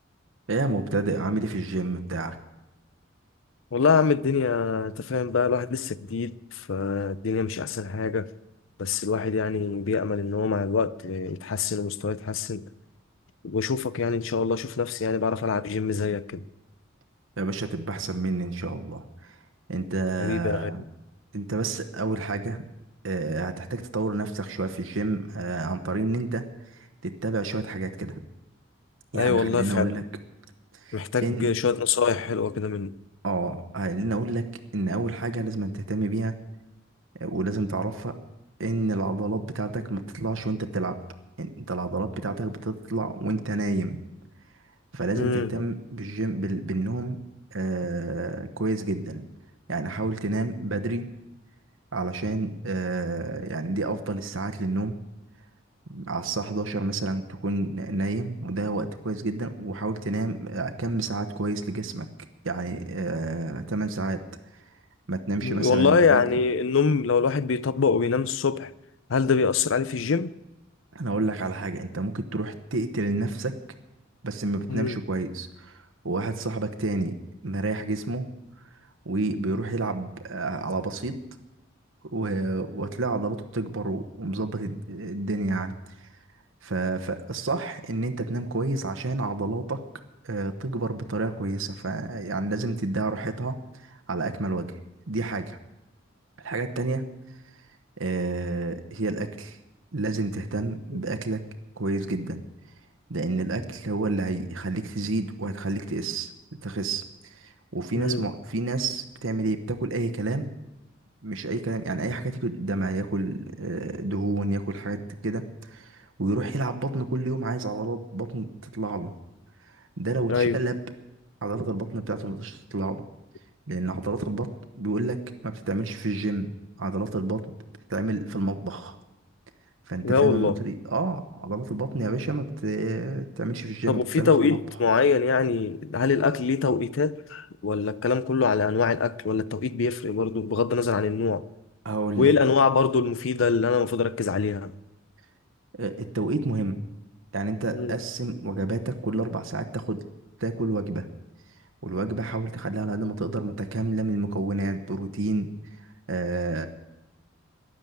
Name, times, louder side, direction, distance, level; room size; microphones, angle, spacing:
voice 1, 0.5-2.4 17.4-19.4 19.7-20.8 21.3-22.6 23.0-28.2 29.1-30.0 30.7-31.5 33.2-34.5 34.7-36.3 37.2-38.2 38.6-41.0 41.4-44.0 44.9-47.2 47.5-49.2 49.7-51.1 51.9-55.0 55.9-62.1 62.4-64.2 65.1-66.2 70.9-73.5 74.2-77.2 77.4-78.3 79.0-81.2 82.0-85.8 86.6-89.8 90.2-94.7 95.1-95.6 96.4-97.1 98.0-99.6 99.9-101.4 101.8-102.4 103.1-106.3 106.6-110.5 111.2-119.1 120.0-120.8 121.4-123.1 123.7-124.5 124.7-126.5 126.8-127.5 127.9-129.0 129.9-134.6 141.8-142.3 145.8-146.8 147.3-150.0 150.4-151.1 151.8-155.5 156.1-156.7, right 2 dB, 90° right, 1.1 m, -29 dB
voice 2, 3.7-8.3 8.8-12.6 13.4-16.4 20.2-20.8 29.1-30.0 30.9-32.9 45.1-45.6 65.4-68.7 69.1-70.3 74.7-75.0 107.9-108.3 120.3-120.6 130.0-130.6 133.9-141.5 142.2-144.7 147.7-148.0, left 5 dB, 80° left, 0.6 m, -24 dB
12.5 x 11.0 x 9.2 m
head